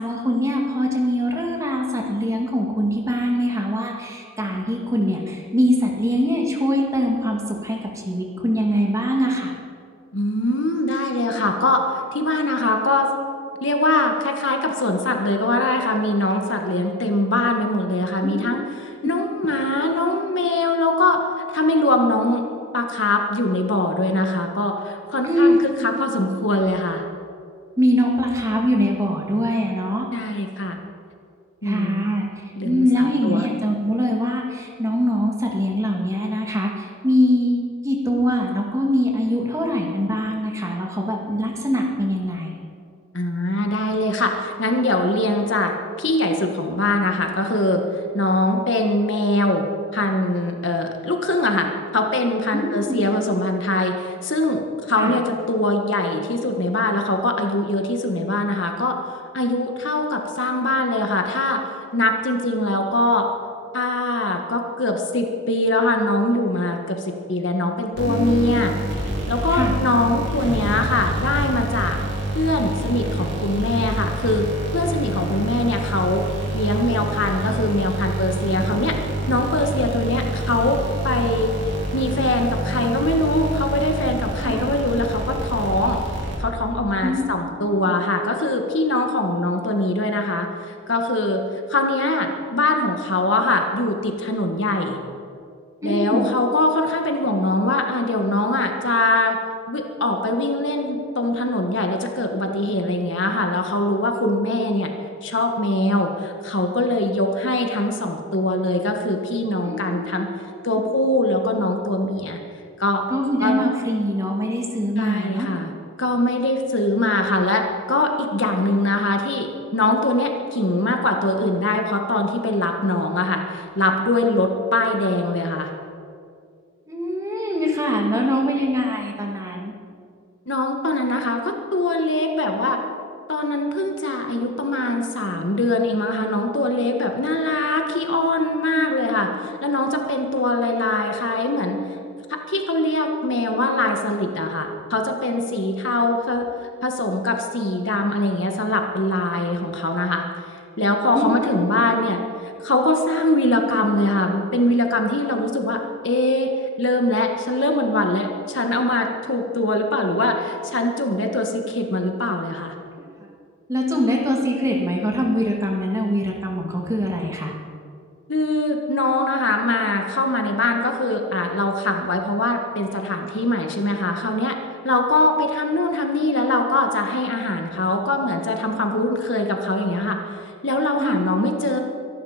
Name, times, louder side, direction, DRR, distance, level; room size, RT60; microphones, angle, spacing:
voice 1, 0.0-9.5 18.2-18.4 25.2-25.9 27.8-30.1 31.6-42.6 52.5-53.0 55.0-55.2 68.1-68.5 69.5-69.8 84.4-84.7 87.0-88.0 95.8-96.3 109.6-110.8 113.1-115.5 126.9-129.7 151.1-151.9 163.2-163.3 163.7-167.5 181.0-181.2, equal, 15° right, 0 dB, 2.2 m, -23 dB
voice 2, 10.1-13.1 13.6-21.2 21.5-22.4 22.7-27.0 30.1-30.8 31.6-32.0 32.5-33.5 43.1-47.8 48.1-49.6 49.9-51.7 51.9-59.0 59.3-61.6 61.9-63.3 63.7-68.7 69.3-72.0 72.3-74.5 74.7-76.2 76.5-79.0 79.3-81.5 81.9-86.0 86.4-90.5 90.9-91.4 91.7-95.0 95.8-99.4 99.7-104.9 105.2-110.3 110.6-112.4 112.8-113.0 113.4-113.6 115.0-115.7 116.0-119.5 119.7-125.7 130.5-132.8 133.3-141.8 142.5-146.5 146.8-150.2 150.8-152.2 152.6-156.5 156.8-162.7 168.3-174.6 174.8-180.2 180.6-181.8, left 2 dB, 65° left, 4 dB, 1.7 m, -22 dB
sound 1, 68.0-86.7, right 1 dB, 60° right, 3.9 m, -27 dB
24.0 x 11.5 x 5.1 m, 2.3 s
head